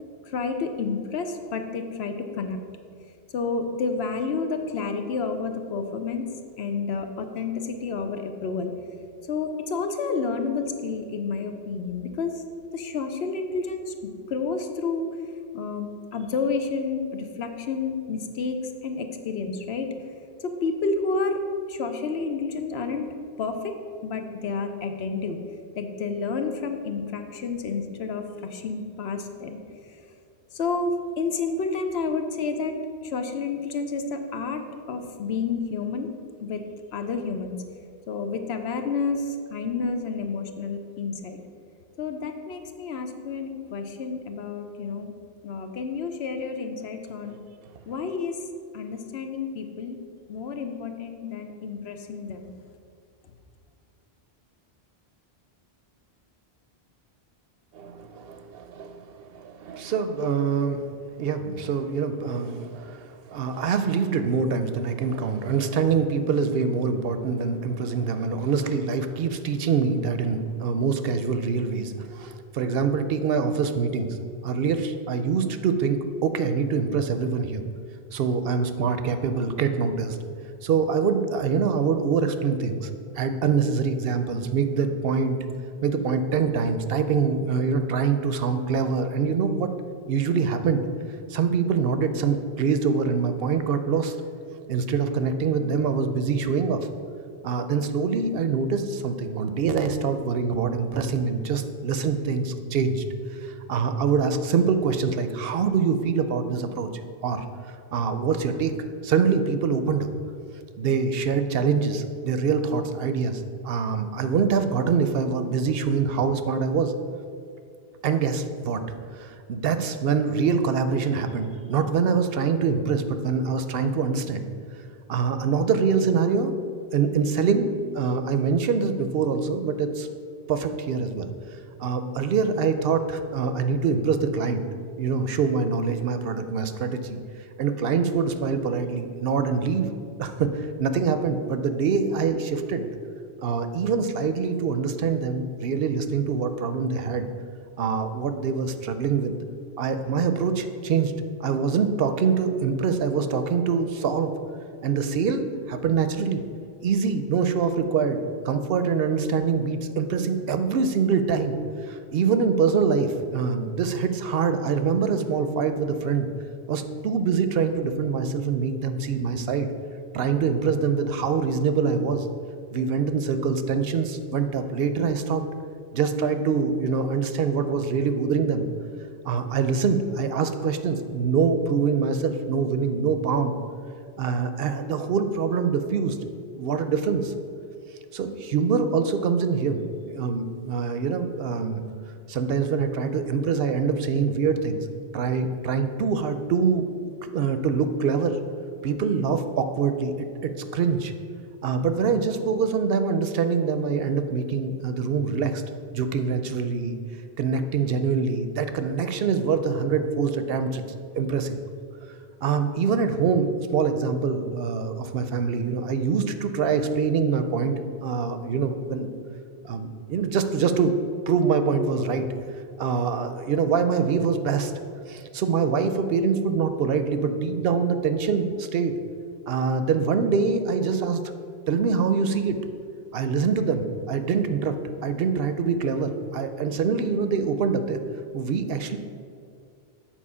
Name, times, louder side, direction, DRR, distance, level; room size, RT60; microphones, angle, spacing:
voice 1, 0.3-2.6 3.3-6.3 6.6-8.7 9.3-12.4 12.7-15.1 15.5-19.9 20.4-21.4 21.7-23.1 23.4-23.7 24.0-25.4 25.8-29.6 30.5-30.9 31.2-32.8 33.0-34.6 34.9-36.1 36.4-36.6 36.9-37.6 38.1-41.4 42.0-45.1 45.4-47.4 47.9-48.4 48.7-50.0 50.3-52.5, left 4 dB, 80° left, 6 dB, 0.9 m, -30 dB
voice 2, 57.7-60.8 61.2-74.2 74.4-77.6 78.1-80.2 80.6-82.9 83.2-85.5 85.8-89.7 90.1-90.9 91.3-94.2 94.7-96.9 97.4-103.0 103.3-106.9 107.2-107.4 107.9-108.8 109.0-110.1 110.8-116.9 118.0-118.8 119.2-124.5 125.1-126.5 126.9-130.1 130.5-131.3 131.8-134.6 135.0-137.2 137.6-139.9 140.2-142.9 143.4-147.3 147.8-149.4 149.8-151.1 151.4-154.3 154.8-156.4 156.8-161.6 161.9-166.3 166.7-169.7 170.1-172.3 172.7-175.5 175.9-178.7 179.2-183.6 184.2-186.2 186.5-187.3 188.1-191.8 192.3-194.8 195.1-196.9 197.2-198.4 198.8-201.1 201.6-205.6 205.9-207.0 207.4-210.8 211.1-211.6 212.4-219.1 219.6-222.3 222.8-224.7 225.1-229.0 229.5-231.2 231.7-232.6 233.1-234.8 235.0-238.0 238.3-239.0, right 5 dB, 70° right, 9 dB, 0.7 m, -24 dB
7.4 x 4.4 x 5.5 m, 2.3 s
omnidirectional pair, 1.1 m